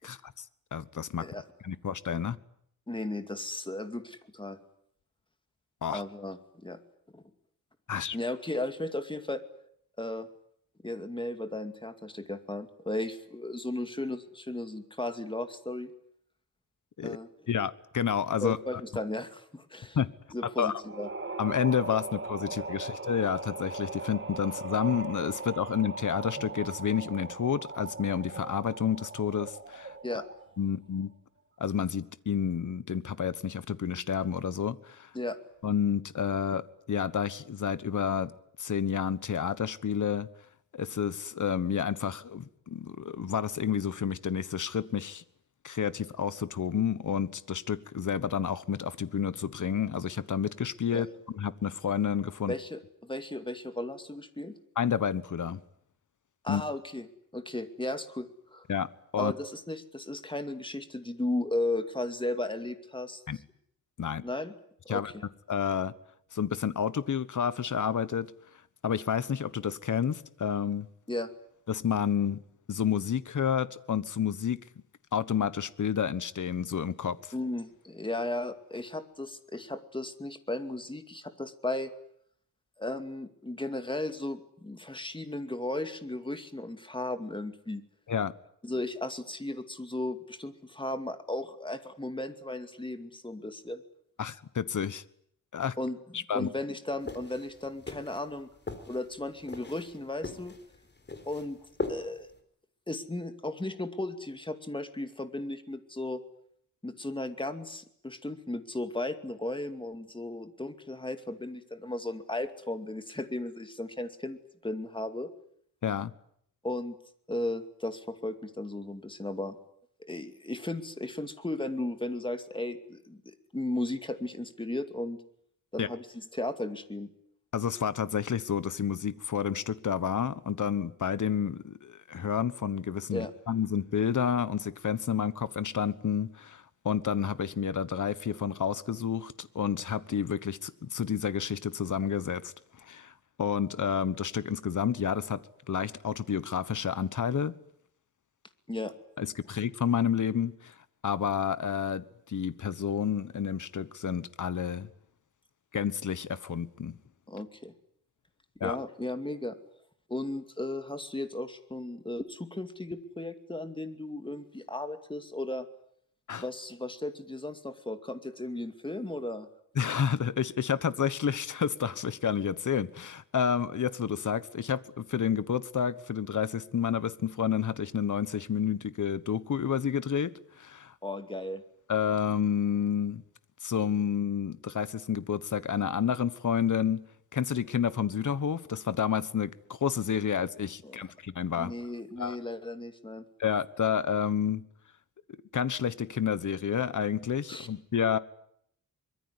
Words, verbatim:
Krass. Also das mag Ja. ich mir nicht vorstellen, ne? Nee, nee, das ist äh, wirklich brutal. Ach, Aber ja. ach, Ja, okay, aber ich möchte auf jeden Fall äh, ja, mehr über dein Theaterstück erfahren. Weil ich so eine schöne, schöne so quasi Love Story. Äh, ja, genau. Also, freut mich dann, ja. So also positiver. am Ende war es eine positive Geschichte. Ja, tatsächlich, die finden dann zusammen. Es wird auch in dem Theaterstück geht es wenig um den Tod, als mehr um die Verarbeitung des Todes. Ja, Mhm. Also man sieht ihn, den Papa jetzt nicht auf der Bühne sterben oder so. ja, Und äh, ja, da ich seit über zehn Jahren Theater spiele, ist es äh, mir einfach, war das irgendwie so für mich der nächste Schritt, mich kreativ auszutoben und das Stück selber dann auch mit auf die Bühne zu bringen. Also ich habe da ja. mitgespielt und habe eine Freundin gefunden, Welche, welche, welche Rolle hast du gespielt? einen der beiden Brüder. Hm. Ah, okay, okay, ja, ist cool. Ja, Aber und das ist nicht, das ist keine Geschichte, die du äh, quasi selber erlebt hast. nein. Nein? Ich habe Okay. das äh, so ein bisschen autobiografisch erarbeitet, aber ich weiß nicht, ob du das kennst, ähm, Ja, dass man so Musik hört und zu Musik automatisch Bilder entstehen, so im Kopf. mhm. Ja, ja. Ich habe das, ich habe das nicht bei Musik, ich habe das bei ähm, generell so verschiedenen Geräuschen, Gerüchen und Farben irgendwie. Ja, Also ich assoziiere zu so bestimmten Farben auch einfach Momente meines Lebens so ein bisschen. ach, witzig. Ach, Und, und spannend. wenn ich dann, und wenn ich dann, keine Ahnung, oder zu manchen Gerüchen, weißt du, und ist n- auch nicht nur positiv. Ich habe zum Beispiel, verbinde ich mit so, mit so einer ganz bestimmten, mit so weiten Räumen und so Dunkelheit verbinde ich dann immer so einen Albtraum, den ich seitdem ich so ein kleines Kind bin, habe. Ja, Und äh, das verfolgt mich dann so, so ein bisschen. Aber ey, ich finde es ich find's cool, wenn du, wenn du sagst, ey, Musik hat mich inspiriert und dann ja. habe ich dieses Theater geschrieben. Also es war tatsächlich so, dass die Musik vor dem Stück da war und dann bei dem Hören von gewissen Ja, Liedern sind Bilder und Sequenzen in meinem Kopf entstanden und dann habe ich mir da drei, vier von rausgesucht und habe die wirklich zu, zu dieser Geschichte zusammengesetzt. Und ähm, das Stück insgesamt, ja, das hat leicht autobiografische Anteile, ja, ist geprägt von meinem Leben, aber äh, die Personen in dem Stück sind alle gänzlich erfunden. okay. Ja. Ja, ja, mega. Und äh, hast du jetzt auch schon äh, zukünftige Projekte, an denen du irgendwie arbeitest oder was, was stellst du dir sonst noch vor? Kommt jetzt irgendwie ein Film oder? Ich, ich habe tatsächlich, das darf ich gar nicht erzählen. Ähm, jetzt, wo du es sagst, ich habe für den Geburtstag, für den dreißigsten meiner besten Freundin, hatte ich eine neunzig-minütige Doku über sie gedreht. Oh, geil. Ähm, zum dreißigsten Geburtstag einer anderen Freundin. Kennst du die Kinder vom Süderhof? Das war damals eine große Serie, als ich ganz klein war. Nee, nee, leider nicht, nein. Ja, da ähm, ganz schlechte Kinderserie eigentlich. Und wir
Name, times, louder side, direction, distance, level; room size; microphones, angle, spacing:
voice 1, 0.0-0.4 0.7-1.3 1.6-2.4 5.8-6.0 7.9-8.2 17.0-17.2 17.5-18.8 19.9-20.1 20.6-20.7 21.4-29.9 30.6-31.1 31.6-35.1 35.6-38.3 38.6-40.3 40.7-45.2 45.6-51.1 51.3-52.5 54.8-55.6 56.5-56.6 58.7-58.9 59.1-59.3 63.3-63.4 64.0-64.2 64.9-65.1 65.5-65.9 66.3-68.3 68.8-70.9 71.7-72.4 72.7-74.6 75.1-77.3 88.1-88.3 94.2-95.0 95.5-95.7 96.1-96.5 115.8-116.1 125.8-125.9 127.5-142.5 142.9-143.1 143.4-145.4 145.7-147.5 149.2-150.7 151.0-154.9 155.7-157.0 158.6-158.8 166.3-166.4 169.7-180.3 180.6-180.9 181.9-183.2 183.6-187.0 187.3-189.5 189.8-191.7 192.2-192.4 193.4-194.6 195.5-198.2, left 8 dB, 60° left, 1.3 m, -30 dB
voice 2, 2.9-4.6 5.9-6.8 7.1-7.2 8.1-9.4 10.0-10.3 10.8-15.9 17.0-17.3 18.4-20.0 20.3-21.1 30.0-30.2 35.1-35.4 50.9-51.1 52.5-54.6 56.4-57.1 57.3-58.6 59.2-63.2 64.2-64.5 64.9-65.2 71.1-71.3 77.3-81.9 82.8-87.8 88.6-93.8 95.8-98.5 98.9-100.5 101.3-101.6 101.9-102.3 102.9-106.2 106.8-115.3 116.6-117.0 117.3-119.6 120.0-125.2 125.7-127.1 133.1-133.3 148.7-148.9 157.3-157.7 158.6-159.6 160.1-165.7 166.4-169.5 181.0-181.6 190.8-191.0 191.6-193.2 197.5-197.7, left 1 dB, 15° left, 2.4 m, -35 dB
sound 1, 20.8-30.6, right 3 dB, 35° right, 2.5 m, -39 dB
sound 2, 97.0-102.4, left 3 dB, 30° left, 3.9 m, -40 dB
24.5 x 22.0 x 9.8 m
wide cardioid pair, 140°, 34 cm